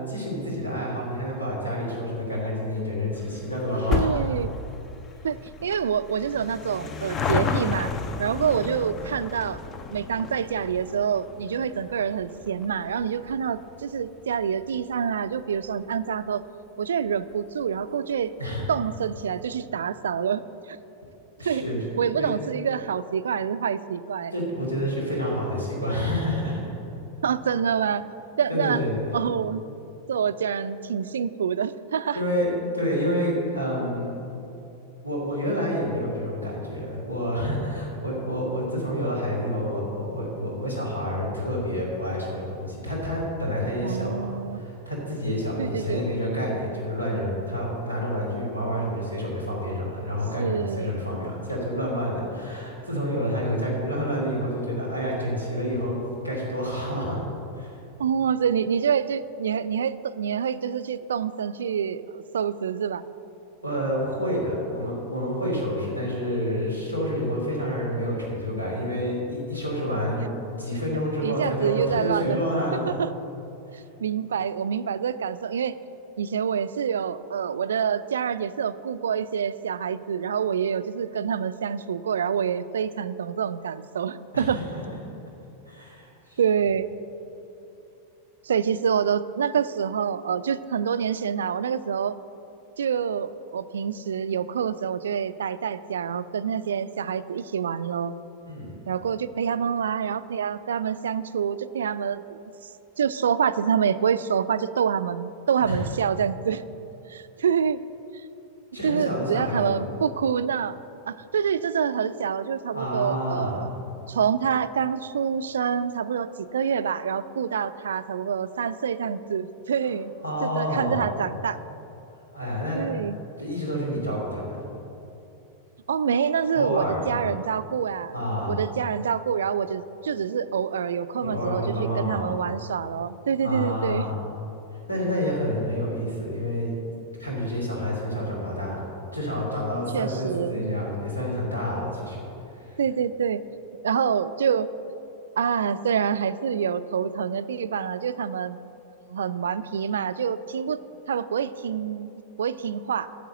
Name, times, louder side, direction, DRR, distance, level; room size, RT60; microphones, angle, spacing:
voice 1, 0.0-4.2 18.4-18.7 21.4-22.3 24.3-26.7 28.5-29.1 32.1-34.1 35.0-56.0 56.2-57.2 57.5-57.7 63.6-70.2 70.6-72.9 73.7-73.8 84.3-85.0 85.7-86.4 98.4-98.8 105.7-105.8 108.7-109.9 112.7-113.7 119.8-119.9 120.2-121.1 122.3-122.8 123.4-124.6 126.5-127.3 128.1-128.6 131.2-132.3 133.4-134.2 134.7-136.7 137.2-138.9 139.1-142.8, equal, 85° left, -3 dB, 2.7 m, -28 dB
sound 1, 3.1-15.9 16.2-16.3 17.2-17.3 17.5-17.6 17.8-17.9, left 5 dB, 25° left, 0.6 m, -33 dB
voice 2, 3.9-4.5 5.2-7.9 8.2-9.6 9.9-16.5 16.8-18.3 18.7-20.8 21.4-21.6 22.0-24.3 27.2-28.1 28.4-28.8 29.1-29.6 30.1-32.2 43.8-44.6 45.6-46.1 50.4-50.9 58.0-62.0 62.3-63.1 71.2-72.4 72.9-73.1 74.0-75.7 76.2-84.6 86.4-86.9 88.4-92.2 92.8-98.1 98.9-102.4 103.0-106.6 107.1-107.8 108.8-110.8 111.1-113.7 114.1-120.1 120.4-121.6 122.8-123.2 125.9-128.1 128.5-134.1 139.9-140.8 142.8-143.4 143.8-144.7 145.4-148.6 149.1-150.8 151.1-152.1 152.4-153.1, right 7 dB, 65° right, 15 dB, 0.3 m, -26 dB
9.3 x 6.6 x 7.6 m, 2.9 s
figure-of-eight pair, 90°, 0 cm